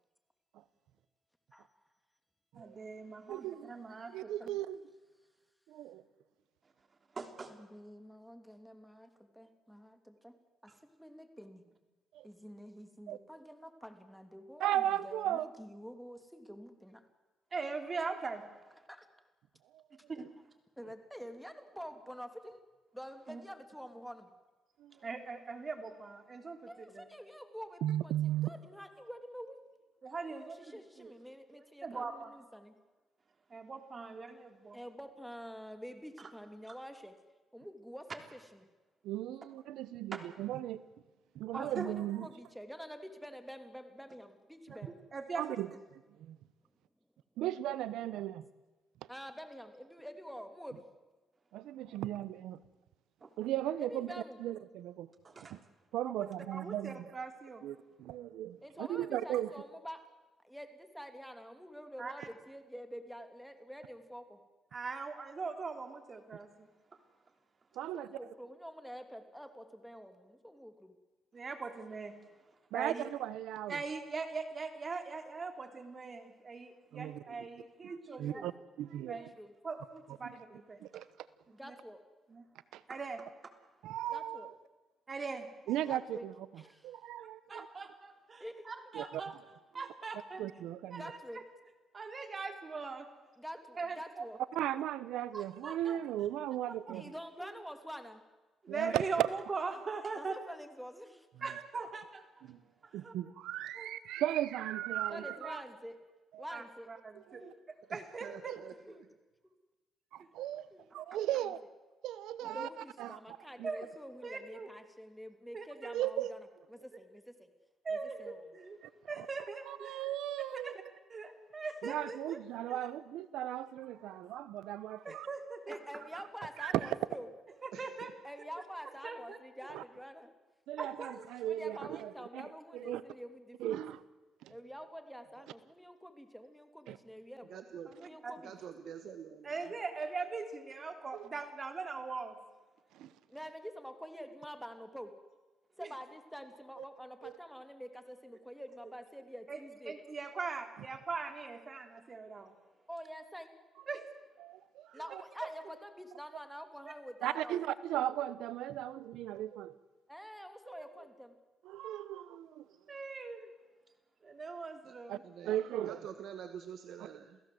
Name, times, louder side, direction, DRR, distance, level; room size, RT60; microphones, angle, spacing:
voice 1, 2.5-4.5 7.1-7.5 17.5-18.4 20.1-20.3 23.3-23.4 25.0-27.0 30.0-31.1 31.5-32.3 33.5-34.8 36.2-36.3 36.7-36.8 40.1-40.2 41.5-41.9 44.7-44.8 45.1-45.6 53.2-53.3 55.2-55.5 56.2-57.6 62.0-62.3 64.7-66.7 71.3-72.1 72.7-73.1 73.7-78.4 79.1-79.3 79.6-80.8 81.6-81.7 82.3-82.4 82.9-83.3 85.1-85.5 87.2-89.4 89.7-90.4 90.9-91.4 91.9-93.1 93.8-94.2 95.3-96.0 96.7-96.8 97.4-97.5 98.6-100.3 101.4-102.2 102.8-103.1 103.7-103.9 105.1-105.6 106.5-107.4 107.7-108.5 113.6-113.9 114.2-114.7 115.5-115.9 117.8-118.8 119.1-120.0 120.5-120.8 121.1-122.4 122.7-122.8 125.0-125.8 127.6-128.1 129.0-129.4 130.8-131.2 137.8-138.4 139.4-142.4 145.8-145.9 149.5-149.6 149.9-152.5 153.9-154.1 154.9-155.0 155.4-155.5 156.8-156.9 160.6-160.9 162.9-163.5 164.2-165.2, right 4 dB, 35° right, 7 dB, 3.3 m, -41 dB
voice 2, 3.3-3.7 4.1-4.8 5.7-6.0 12.1-12.3 13.1-13.2 14.6-15.5 19.7-19.8 20.2-20.3 24.8-25.0 27.8-28.5 39.0-40.8 41.3-42.3 45.4-45.7 46.2-46.4 47.4-48.5 51.5-52.6 53.4-54.1 54.4-55.1 55.4-55.6 55.9-57.0 57.6-59.5 67.7-68.2 72.7-73.8 76.9-77.2 77.8-78.5 78.8-79.3 80.8-81.1 82.7-82.8 83.8-84.5 85.7-87.7 88.9-89.2 90.4-91.1 94.5-97.1 98.7-99.3 101.4-101.5 102.4-102.6 102.9-105.6 106.3-106.4 107.1-107.5 108.5-108.6 110.1-110.7 110.9-111.6 112.0-112.7 113.0-113.7 115.9-116.3 118.8-118.9 119.2-119.3 119.7-120.7 121.8-125.3 126.6-127.0 129.7-129.8 130.7-132.4 132.7-133.0 133.6-134.0 134.4-134.5 136.9-137.0 141.1-141.3 142.9-143.1 147.2-147.3 154.4-155.2 157.2-159.8 161.6-162.6 165.1-165.2 165.4-166.0, right 12 dB, 85° right, 17 dB, 0.9 m, -36 dB
voice 3, 7.5-10.3 10.6-10.7 11.0-11.6 12.2-17.0 18.9-19.1 20.8-22.6 22.9-24.3 26.7-29.6 30.2-32.8 34.0-34.1 34.7-37.1 37.5-38.1 38.3-38.7 41.5-45.0 49.1-50.8 53.8-54.4 58.6-60.0 60.4-64.4 67.8-70.9 78.1-78.5 79.1-79.5 81.5-82.0 84.1-84.5 85.9-86.2 86.6-86.9 88.4-88.7 91.0-91.4 93.4-94.4 96.9-98.2 100.2-101.3 105.1-106.0 106.4-106.9 107.4-107.5 108.7-109.1 109.4-109.5 110.7-110.9 111.3-111.5 112.4-116.4 116.7-117.5 118.2-118.4 124.0-124.2 125.0-125.2 125.7-127.3 128.2-130.3 131.4-133.8 134.5-137.6 138.0-138.5 143.3-145.1 145.8-149.9 152.9-153.6 154.9-157.6 160.1-161.4, equal, ahead, 7 dB, 2.8 m, -48 dB
voice 4, 107.9-109.1 127.7-127.9 134.4-134.6 135.4-135.5 137.5-137.9 138.4-139.5 162.7-162.8 164.8-165.0 165.2-165.6 165.8-167.4, right 8 dB, 70° right, 8 dB, 1.4 m, -47 dB
28.0 x 16.5 x 7.8 m, 1.2 s
cardioid pair, 90°, 0 cm